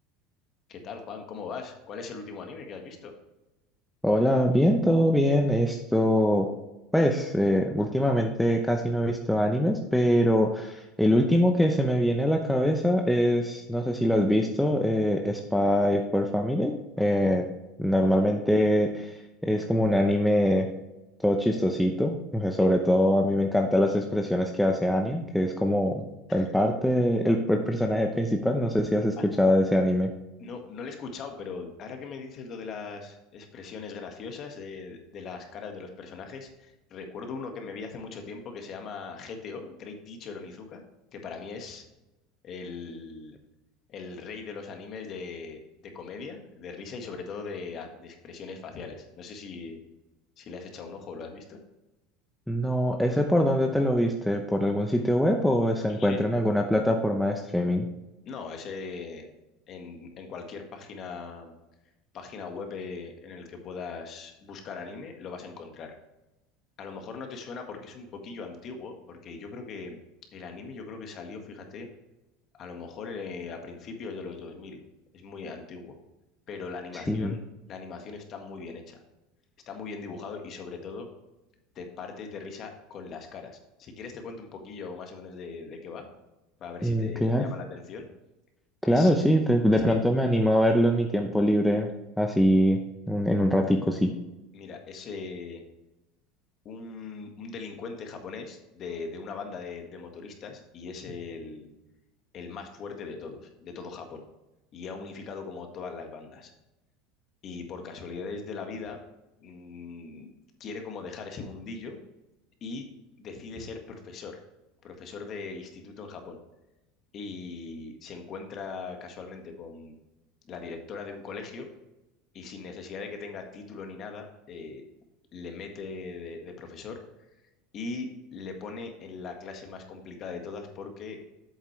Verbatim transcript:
¿Qué tal, Juan? ¿Cómo vas? ¿Cuál es el último anime que has visto? Hola, bien, todo bien. Esto, pues, eh, últimamente casi no he visto animes, pero el último que se me viene a la cabeza es, no sé si lo has visto, eh, Spy por Family. Eh, normalmente es como un anime todo chistosito. O sea, sobre todo a mí me encantan las expresiones que hace Anya, que es como en parte el, el personaje principal. No sé si has Ah, escuchado de ese anime. no, no lo he escuchado, pero ahora que me dices lo de las expresiones graciosas de, de las caras de los personajes, recuerdo uno que me vi hace mucho tiempo que se llama G T O, Great Teacher Onizuka, que para mí es el, el rey de los animes de, de comedia, de risa y sobre todo de, a- de expresiones faciales. No sé si, si le has echado un ojo o lo has visto. No, ¿ese por dónde te lo viste? ¿Por algún sitio web o se encuentra en alguna plataforma de streaming? No, ese en, en cualquier página, página web eh, en el que puedas buscar anime, lo vas a encontrar. A lo mejor no te suena porque es un poquillo antiguo, porque yo creo que el anime yo creo que salió, fíjate, a lo mejor eh, a principios de los dos mil. Es muy antiguo. Pero la animación, Sí. la animación está muy bien hecha. Está muy bien dibujado y sobre todo te partes de risa con las caras. Si quieres te cuento un poquillo más o menos de, de qué va, para ver si Eh, te, te llama la claro, atención. claro, Es, sí, de, de sí, pronto me animo a verlo en mi tiempo libre, así en en un ratico, sí. mira, es eh, un, un delincuente japonés de, de una banda de, de motoristas y es el, el más fuerte de todos, de todo Japón. Y ha unificado como todas las bandas. Y por casualidades de la vida, mm, quiere como dejar ese mundillo y decide ser profesor, profesor de instituto en Japón. Y se encuentra casualmente con la directora de un colegio y sin necesidad de que tenga título ni nada, eh, le mete de, de profesor y le pone en la clase más complicada de todas porque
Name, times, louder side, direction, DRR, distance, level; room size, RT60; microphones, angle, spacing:
voice 1, 0.7-3.1 18.0-18.3 22.6-22.7 26.3-26.5 29.2-29.3 30.4-40.8 41.1-41.8 42.4-43.4 43.9-49.8 50.4-51.6 55.9-56.4 58.2-59.3 59.7-61.5 62.1-65.9 66.8-70.0 70.3-71.9 72.6-74.8 75.1-76.0 76.5-77.4 77.7-79.0 79.7-81.1 81.7-86.1 86.6-88.1 88.9-89.1 89.7-90.0 94.5-95.6 96.6-101.7 102.3-104.2 104.7-106.5 107.4-109.0 109.4-110.3 110.6-112.0 112.6-112.9 113.2-114.4 114.8-116.4 117.1-120.0 120.5-121.7 122.3-124.8 125.3-127.0 127.7-131.3, left 4 dB, 40° left, 4 dB, 1.6 m, -40 dB
voice 2, 4.0-6.5 6.9-17.4 17.8-19.2 19.4-20.7 21.2-26.0 26.3-30.1 52.5-57.9 77.1-77.3 86.8-87.4 88.8-91.9 92.2-92.8 93.1-94.1, equal, ahead, 2 dB, 0.7 m, -23 dB
8.3 x 7.3 x 3.2 m, 0.98 s
supercardioid pair, 140°, 0 cm